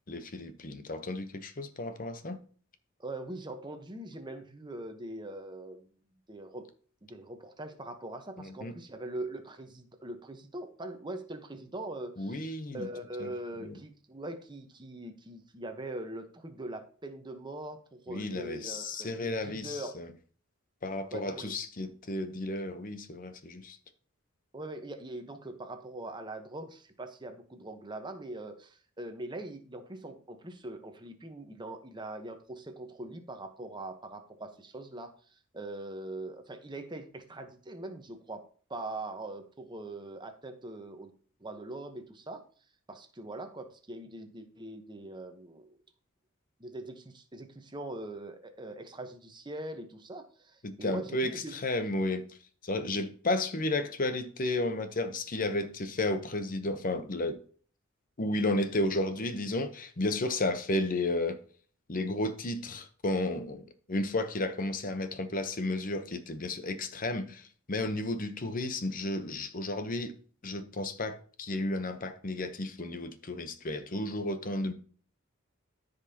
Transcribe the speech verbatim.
Les Philippines. T'as entendu quelque chose par rapport à ça? Euh, oui, j'ai entendu, j'ai même vu euh, des, euh, des, rep- des reportages par rapport à ça, parce qu'en plus, il Mhm. y avait le, le président, le président, pas le- ouais, c'était le président euh, Oui, tout à euh, fait. qui, ouais, qui, qui, qui, qui avait euh, le truc de la peine de mort pour euh, Oui, il avait les, euh, serré les la vis dealers. euh, par rapport Ouais, à pour tout les, ce qui était dealer. Oui, c'est vrai, c'est juste. ouais, ouais, et, et donc, euh, par rapport à la drogue, je ne sais pas s'il y a beaucoup de drogue là-bas, mais, euh, euh, mais là, il, en plus, en, en plus euh, en Philippines, il, en- il a, il y a un procès contre lui par rapport à, par rapport à ces choses-là. Euh, enfin, il a été extradité même, je crois, par, euh, pour euh, atteinte euh, aux droits de l'homme et tout ça. Parce que voilà, quoi, parce qu'il y a eu des, des, des, des, euh, des exécu- exécutions euh, euh, extrajudicielles et tout ça. Et C'était un moi, j'ai peu vu, j'ai vu. extrême, oui. C'est vrai, j'ai pas suivi l'actualité en matière de ce qui avait été fait au président, enfin, la- où il en était aujourd'hui, disons. Bien sûr, ça a fait les, euh, les gros titres quand, une fois qu'il a commencé à mettre en place ces mesures qui étaient bien sûr extrêmes. Mais au niveau du tourisme, je, je- aujourd'hui, je pense pas qu'il y ait eu un impact négatif au niveau du tourisme. Tu vois, il y a toujours autant de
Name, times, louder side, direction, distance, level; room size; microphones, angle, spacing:
voice 1, 0.1-2.4 8.4-8.7 12.2-12.9 13.2-13.3 13.6-13.7 18.1-20.1 20.8-23.8 50.6-52.2 52.6-57.4 58.2-61.4 61.9-70.1 70.4-74.7, left 2 dB, 40° left, 0.9 m, -33 dB
voice 2, 3.0-6.0 6.3-6.7 7.1-20.0 21.1-21.5 24.5-35.1 35.5-41.1 41.4-42.4 42.9-45.8 46.6-51.6, right 1 dB, 20° right, 1.0 m, -42 dB
14.0 x 5.3 x 2.9 m
head